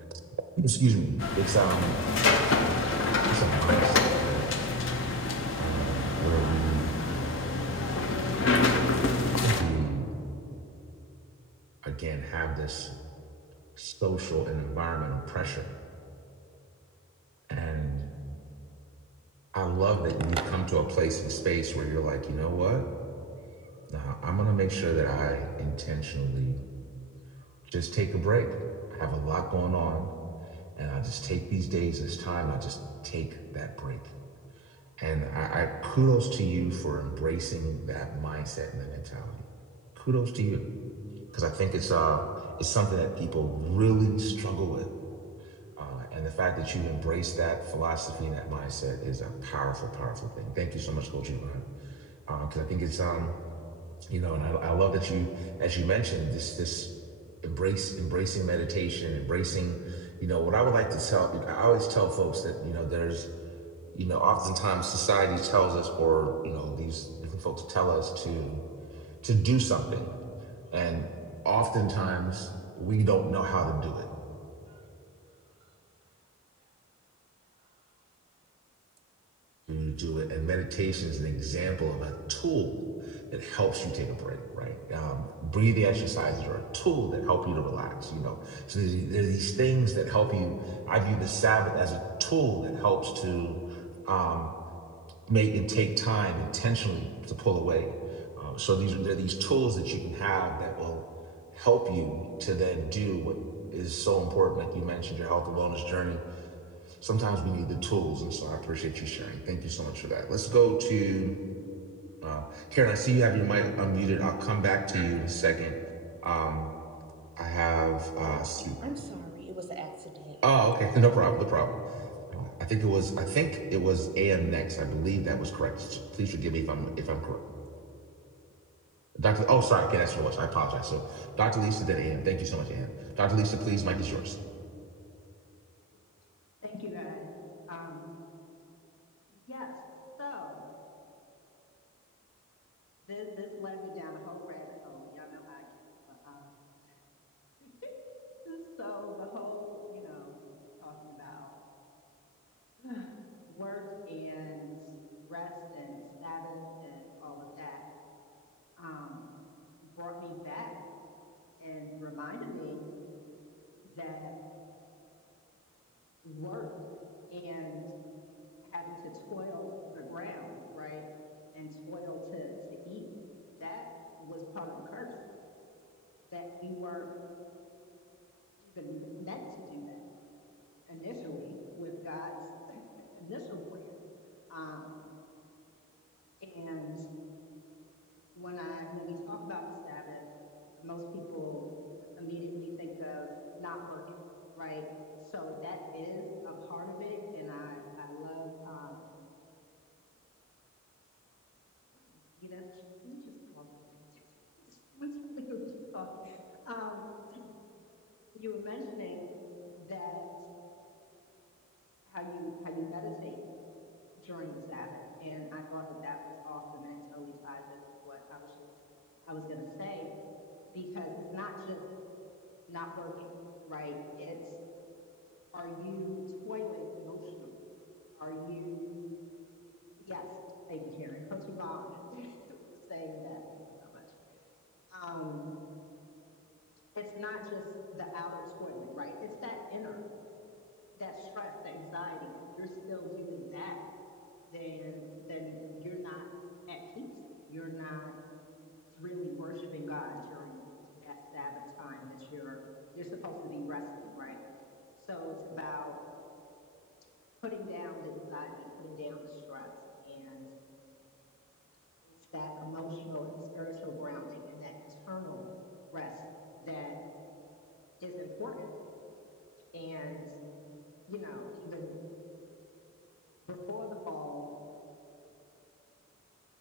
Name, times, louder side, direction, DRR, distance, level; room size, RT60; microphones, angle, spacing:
voice 1, 0.6-2.0 3.3-4.5 5.6-7.0 9.3-10.1 11.8-13.0 13.8-15.7 17.5-18.1 19.5-22.9 23.9-26.6 27.7-28.5 28.9-30.1 30.8-34.0 35.0-39.4 40.0-40.6 41.3-44.9 45.8-53.3 54.0-56.9 57.4-63.3 63.9-68.6 68.9-70.2 70.7-71.1 71.4-74.1 79.7-94.5 95.3-101.0 101.5-103.4 103.7-106.5 106.9-111.4 112.2-115.8 116.2-116.7 117.4-118.8 120.4-127.4 129.1-134.4, right 5 dB, 75° right, 9 dB, 0.4 m, -28 dB
sound 1, 1.2-9.6, left 3 dB, 65° left, 0.7 m, -27 dB
voice 2, 118.8-120.4, right 3 dB, 25° right, 7 dB, 0.6 m, -38 dB
voice 3, 136.6-137.3 137.7-138.1 139.3-139.8 140.2-140.6 143.1-145.7 146.1-146.5 147.6-147.9 148.4-150.4 150.8-151.5 152.8-153.2 153.5-154.8 155.3-157.8 158.8-159.3 159.8-160.7 161.6-162.8 163.8-164.3 166.2-166.7 167.3-167.8 168.7-171.0 171.5-173.1 173.6-173.9 174.2-175.1 176.3-177.1 178.6-180.0 180.9-182.4 182.7-183.8 184.5-184.9 186.4-187.1 188.3-190.2 190.8-191.6 192.2-193.3 193.6-194.0 194.5-194.9 195.3-199.1 202.4-203.8 204.9-206.4 206.6-207.0 207.3-207.5 208.3-209.2 209.8-210.3 212.1-213.4 214.2-218.7 219.2-220.1 220.7-221.8 222.7-223.3 223.6-224.4 225.5-227.6 228.1-228.9 230.0-230.3 230.7-234.0 234.9-235.4 236.9-237.6 237.9-240.0 241.0-243.8 244.5-246.3 246.7-247.1 247.5-248.1 248.9-250.6 251.0-252.6 252.9-254.4 255.1-256.0 257.4-259.7 260.0-260.5 262.0-264.7 265.1-265.4 265.9-266.2 266.6-267.0 268.0-268.7 269.7-270.3 271.1-271.9 273.4-274.5, left 2 dB, 85° left, 4 dB, 1.1 m, -42 dB
15.0 x 6.3 x 4.8 m, 2.9 s
head